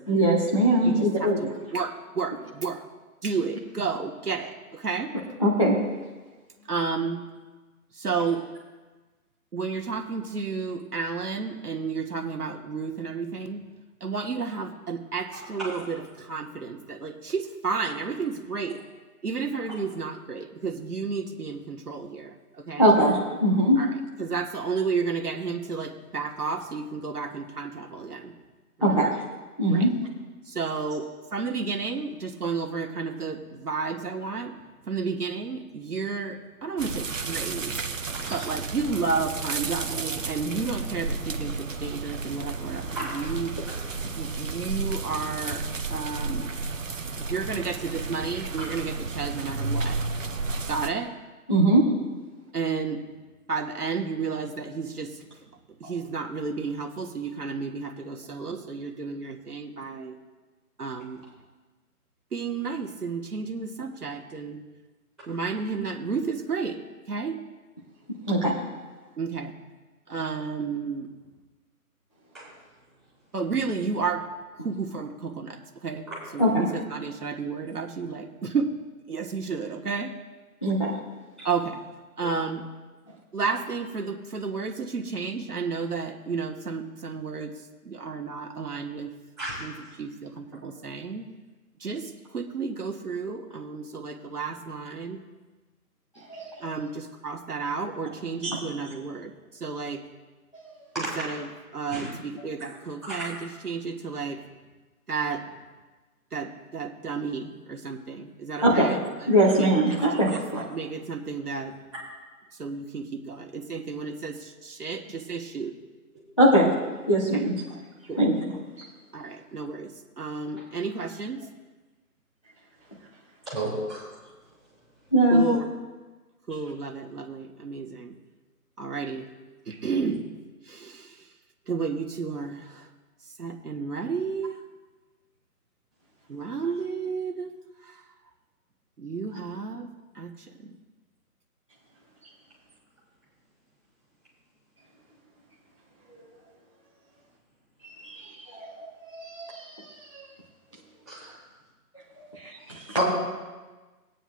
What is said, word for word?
Yes, ma'am. You just have to work, work, work. Do it. Go. Get it. Okay? Okay. Um, so when you're talking to Alan and you're talking about Ruth and everything, I want you to have an extra little bit of confidence that, like, she's fine. Everything's great. Even if everything's not great, because you need to be in control here. Okay? Okay. Mm-hmm. All right. Because that's the only way you're going to get him to, like, back off so you can go back and time travel again. Okay. Mm-hmm. Right. So from the beginning, just going over kind of the vibes I want, from the beginning, you're, I don't want to say crazy, but like you love time traveling and you don't care that you think it's dangerous and whatever, whatever. You, you are, um, you're going to get to this money and you're going to get to Ches no matter what. Got it? Mm-hmm. And by the end, you realize that he's just, he's not really being helpful, so you kind of maybe have to go solo, so you're doing your thing by um, being nice and changing the subject and reminding him that Ruth is great, okay? Okay. Okay. Um, but really, you are cuckoo for coconuts, okay? So okay. When he says, Nadia, should I be worried about you? Like, yes, he should, okay? Okay. Okay. Um, last thing, for the for the words that you changed, I know that, you know, some, some words are not aligned with things that you feel comfortable saying. Just quickly go through, um, so like the last line, um, just cross that out or change it to another word. So like, instead of, uh, to be clear, that cokehead, just change it to like that, that, that dummy or something. Is that okay? Okay. Like, yes, ma'am. Okay. Just like make it something that, so you can keep going. It's the same thing when it says shit, just say shoot. Okay. Yes, ma'am. Cool. Thank you. All right, no worries. Um, any questions? Oh. No. Cool. Cool. Love it. Lovely. Amazing. Alrighty. Then when you two are set and ready, grounded, you have action.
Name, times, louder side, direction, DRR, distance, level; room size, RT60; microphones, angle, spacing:
voice 1, 0.0-1.4 5.4-5.8 22.8-23.8 28.8-29.1 29.6-29.9 51.5-51.9 68.3-68.5 76.4-76.7 80.6-80.9 96.3-96.8 98.4-98.6 108.6-109.0 109.3-110.6 116.4-116.7 117.1-117.5 118.2-118.3 118.8-118.9 125.1-125.4 146.2-146.3 148.0-150.2 152.2-153.0, right 1 dB, 20° left, -5 dB, 0.7 m, -22 dB
voice 2, 0.8-2.8 3.2-5.2 6.7-7.2 7.9-8.4 9.5-13.6 14.0-18.8 19.2-22.9 23.8-28.3 28.8-29.1 29.7-29.9 30.4-34.6 34.8-37.9 38.3-43.5 44.2-46.5 47.2-50.0 50.7-51.1 52.5-53.0 53.5-55.4 55.8-60.2 60.8-61.2 62.3-64.6 65.3-66.8 67.1-67.4 69.2-69.5 70.1-71.1 73.3-74.3 74.6-78.7 79.1-80.1 81.4-81.8 82.2-82.7 83.3-87.5 87.8-89.1 89.6-91.3 91.8-95.2 96.2-96.3 96.6-100.0 101.0-104.4 105.1-105.4 106.3-110.0 110.3-110.4 110.7-111.8 112.5-115.7 117.3-117.5 118.1-118.3 119.1-121.5 125.3-125.8 126.5-128.2 128.8-129.3 129.7-130.3 130.6-131.3 131.7-132.9 133.4-134.6 136.3-137.5 137.8-138.0 139.0-139.9 140.1-140.8, right 5 dB, 75° right, 3 dB, 1.3 m, -32 dB
sound 1, 36.8-50.9, right 3 dB, 55° right, 0.7 m, -32 dB
voice 3, 123.5-124.0 151.1-151.3 152.9-153.0, right 1 dB, ahead, -9 dB, 3.0 m, -31 dB
20.5 x 9.0 x 2.3 m, 1.3 s
figure-of-eight pair, 160°, 46 cm